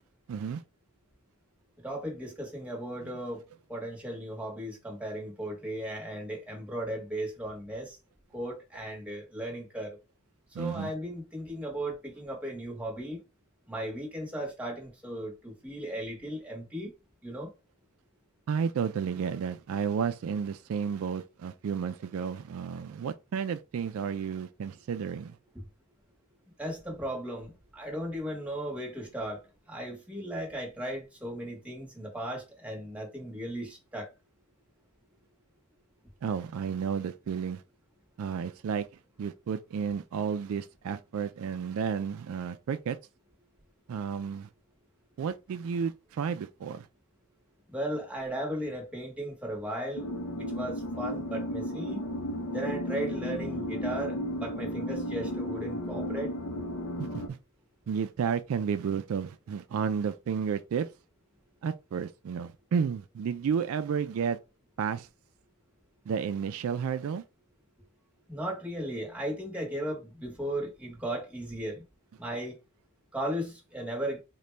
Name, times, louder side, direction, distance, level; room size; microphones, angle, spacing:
voice 1, 0.3-0.6 10.6-10.9 18.5-25.4 36.2-37.6 38.2-38.9 39.2-43.0 43.9-44.5 45.2-46.9 57.0-57.2 57.9-60.9 61.6-64.4 64.8-65.1 66.1-67.2, right 6 dB, 70° right, 0.3 m, -32 dB
voice 2, 1.8-8.0 8.3-10.0 10.5-13.2 13.7-16.9 17.2-17.5 25.5-25.6 26.6-29.4 29.7-34.1 47.7-50.1 50.3-52.0 52.5-56.3 68.3-71.8 72.2-72.6 73.1-74.2, right 1 dB, 5° right, 1.0 m, -36 dB
sound 1, 49.9-57.3, equal, 80° left, 0.6 m, -34 dB
3.9 x 2.2 x 3.2 m
head